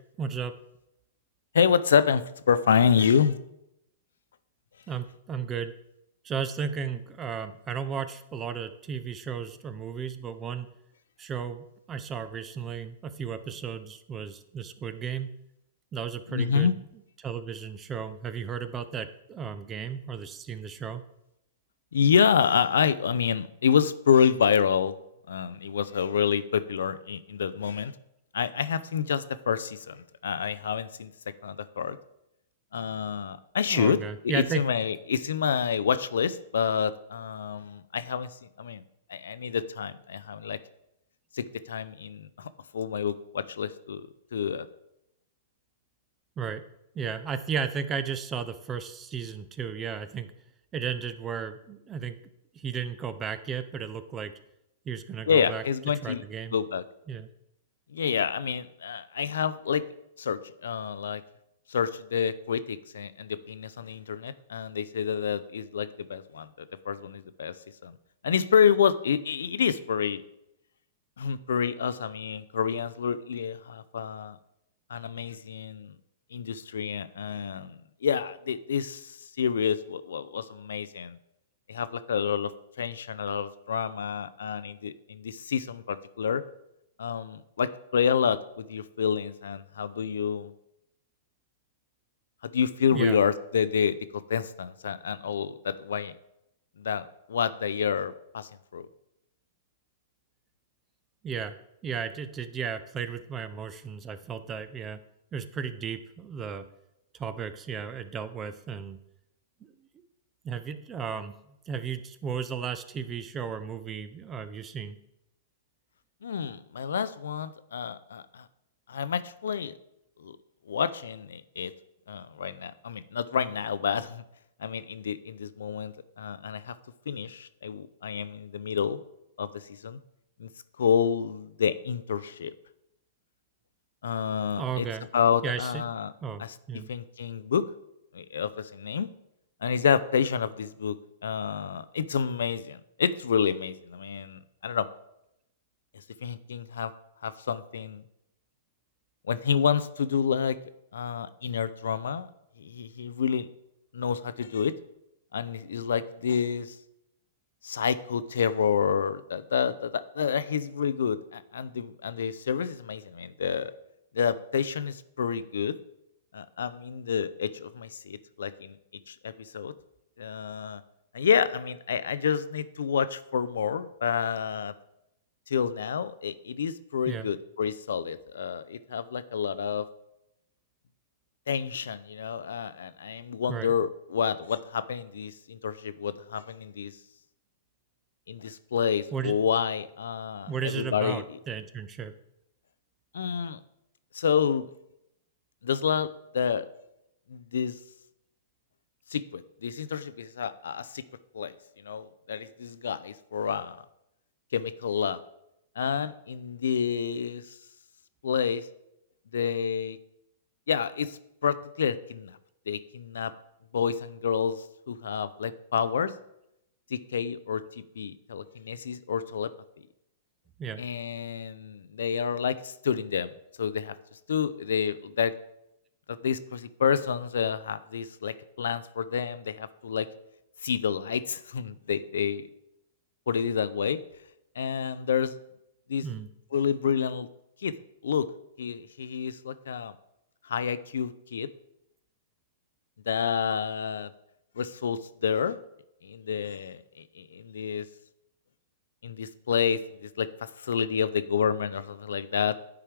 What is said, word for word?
What's up? Hey, what's up? And we're fine. You? I'm I'm good. So I was thinking, uh, I don't watch a lot of T V shows or movies, but one show I saw recently, a few episodes, was The Squid Game. That was a pretty good Mm-hmm. television show. Have you heard about that um, game or the, seen the show? Yeah, I, I I mean, it was pretty viral. Um, it was uh, really popular in, in that moment. I, I have seen just the first season. I, I haven't seen the second and the third. Uh, I Oh, should. okay. I- Yeah, I It's in think. my it's in my watch list, but um, I haven't seen. I mean, I, I need the time. I haven't like stick the time in of all my watch list to to do that. Right. Yeah. I th- yeah. I think I just saw the first season too. Yeah. I think it ended where I think he didn't go back yet, but it looked like he was gonna Yeah, go yeah, it's back to going try the to game. go back. Yeah. Yeah, yeah. I mean, uh, I have like search, uh, like search the critics and, and the opinions on the internet, and they say that that is like the best one. That the first one is the best season, and it's very was it, it it is very very awesome. I mean, Koreans really have a, an amazing industry, and yeah, thi- this series was, was amazing. They have like a lot of tension, a lot of drama, and in the, in this season in particular, um, like play a lot with your feelings and how do you how do you feel Yeah. regards the the, the contestants and, and all that way that what they are passing through. Yeah, yeah, I did, did. Yeah, I played with my emotions. I felt that. Yeah, it was pretty deep. The topics, yeah, it dealt with. And have you, um, have you? What was the last T V show or movie uh, you seen? Hmm, my last one. Uh, uh, uh, I'm actually l- watching it uh, right now. I mean, not right now, but I mean in the in this moment, uh, and I have to finish. I, w- I am in the middle of the season. It's called the internship. Uh, Oh, it's okay. Yeah, about I see. uh, a Oh, yeah. Stephen King book uh, of the same name, and it's the adaptation of this book. Uh, it's amazing. It's really amazing. I mean, I don't know. Stephen King have have something when he wants to do like uh, inner drama. He he really knows how to do it, and it- it's like this psycho terror that that, that, that, that he's really good, A- and the and the series is amazing. I mean the the adaptation is pretty good. Uh, I'm in the edge of my seat, like in each episode. Uh, and yeah, I mean I, I just need to watch for more, but till now it, it is pretty Yeah. good, pretty solid. Uh, it have like a lot of tension, you know, uh, and I Right. wonder what what happened in this internship, what happened in this in this place, What is why uh, what is it about everybody. the internship? Mm, so there's a lot the this secret. This internship is a, a secret place. You know, there is this guys for a chemical lab, and in this place, they yeah, it's practically a kidnap. They kidnap boys and girls who have like powers, T K or T P, telekinesis or telepathy, Yeah. and they are like studying them. So they have to stu they that that these crazy persons uh, have these like plans for them. They have to like see the lights. they they put it that way. And there's this Mm. really brilliant kid. Look, he he is like a high I Q kid that results there in the in in this in this place, in this like facility of the government or something like that.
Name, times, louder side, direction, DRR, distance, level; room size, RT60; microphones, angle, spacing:
voice 1, 0.2-0.5 4.9-5.7 6.2-10.7 11.2-15.3 15.9-16.7 17.2-21.0 33.7-34.6 46.4-46.6 46.9-50.3 50.7-52.2 52.5-54.3 54.9-55.6 56.0-56.6 57.1-57.3 92.9-93.2 101.2-101.5 101.8-105.0 105.3-106.7 107.2-109.0 109.6-110.0 110.4-115.0 134.6-135.0 135.4-135.8 136.2-136.9 177.1-177.3 183.5-183.7 189.1-189.3 190.5-192.1 220.6-220.8 236.0-236.3, right 7 dB, 25° right, 11 dB, 0.5 m, -34 dB
voice 2, 1.5-3.4 16.3-16.7 21.9-24.9 25.3-27.9 28.3-31.1 31.4-32.0 32.7-34.0 34.2-38.8 39.1-40.6 41.3-44.7 55.3-56.2 56.5-56.8 57.9-59.8 60.2-61.2 61.7-67.5 67.8-68.0 68.2-70.2 71.2-74.4 74.9-76.0 76.3-81.2 81.7-82.5 82.8-86.4 87.0-90.5 92.4-94.0 94.3-96.2 96.8-98.9 116.2-118.5 118.9-119.7 120.2-120.4 120.7-121.7 122.1-124.2 124.6-126.7 127.1-129.0 129.4-130.0 130.4-130.5 130.8-132.5 134.0-134.9 135.1-136.1 136.4-136.5 136.9-137.6 138.1-139.1 139.6-141.0 141.2-144.9 145.9-146.9 147.2-148.0 149.3-150.6 150.9-152.3 152.6-153.5 153.9-154.7 155.3-156.7 157.6-163.7 164.1-165.7 166.3-168.8 169.1-169.7 170.2-170.8 171.1-174.7 175.5-179.9 181.5-186.9 188.3-191.2 193.1-193.6 194.1-194.7 195.6-196.6 197.3-197.8 199.1-201.0 201.3-203.8 204.5-205.2 205.8-207.6 208.2-208.7 209.3-210.0 210.7-212.3 212.7-213.3 213.7-216.1 216.9-219.5 220.8-223.3 223.6-223.9 224.3-225.3 226.1-230.1 230.6-232.4 233.3-234.0 234.6-235.4 235.9-236.1 236.5-237.3 237.6-237.7 238.0-238.3 238.6-239.9 240.4-241.5 243.1-244.1 244.6-245.6 246.0-247.9 249.0-252.5, left 7 dB, 80° left, 15 dB, 0.4 m, -28 dB
10.0 x 4.7 x 3.3 m, 0.83 s
hypercardioid pair, 125°, 0 cm